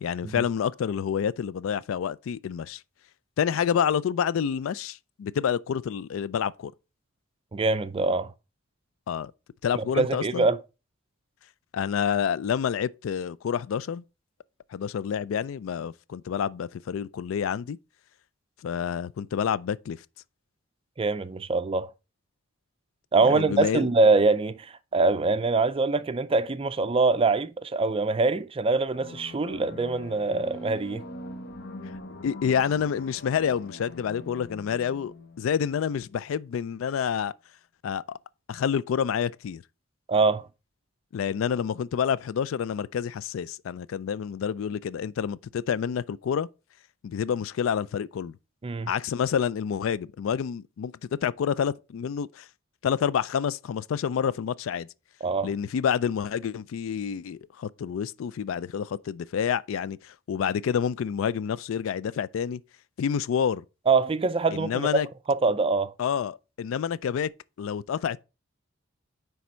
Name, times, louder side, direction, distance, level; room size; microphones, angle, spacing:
voice 1, 0.0-2.8 3.4-6.7 9.1-9.3 9.6-10.5 11.7-14.0 14.7-17.8 18.6-20.0 23.2-23.9 32.2-37.3 37.8-38.2 38.5-39.6 41.1-46.5 47.0-48.4 48.9-50.9 51.2-52.5 52.8-54.9 55.4-62.6 63.0-63.6 64.5-65.1 66.0-67.3 67.6-68.2, left 7 dB, 75° left, 0.3 m, -28 dB
voice 2, 7.5-8.3 9.7-10.6 21.0-21.9 23.1-31.0 40.1-40.5 48.6-48.9 55.2-55.5 63.9-65.0 65.3-65.9, right 3 dB, 30° right, 0.4 m, -24 dB
sound 1, 28.9-36.2, left 2 dB, 55° left, 0.9 m, -43 dB
9.3 x 3.5 x 4.3 m
head